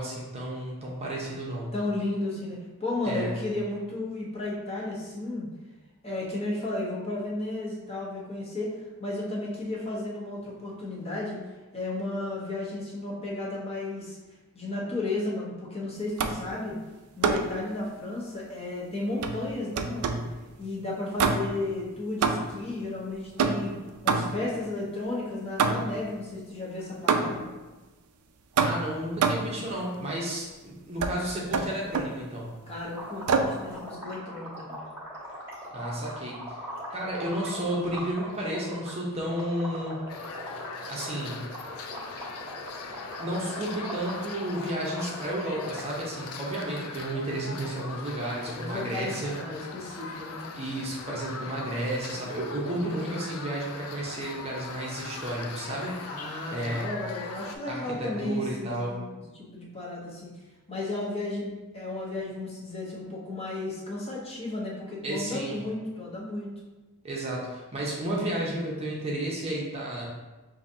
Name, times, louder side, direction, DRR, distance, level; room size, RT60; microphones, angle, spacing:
voice 1, 0.0-1.7 3.0-3.4 28.6-32.5 35.7-36.4 36.9-40.0 40.9-41.4 43.2-49.3 50.6-56.0 56.5-56.9 57.7-59.0 65.0-65.6 67.0-70.1, right 1 dB, 30° right, -4 dB, 0.7 m, -32 dB
voice 2, 1.7-5.5 6.0-11.4 11.7-14.2 14.5-16.8 17.2-20.2 20.6-23.8 24.0-27.4 32.7-34.8 48.4-50.5 56.1-59.1 59.3-60.3 60.7-66.5, left 2 dB, 25° left, -5 dB, 0.9 m, -33 dB
sound 1, 16.2-16.5 17.2-17.6 19.2-20.3 21.2-21.7 22.2-22.7 23.4-24.5 25.6-26.1 27.1-27.5 28.6-29.6 31.0-31.2 31.5-32.2 33.3-33.6, right 5 dB, 75° right, 0.4 m, -26 dB
sound 2, 32.9-38.9 39.3-45.9, equal, 10° right, 1.2 m, -40 dB
sound 3, 40.1-57.6, left 4 dB, 70° left, 0.4 m, -40 dB
5.6 x 2.7 x 2.6 m, 1.2 s
head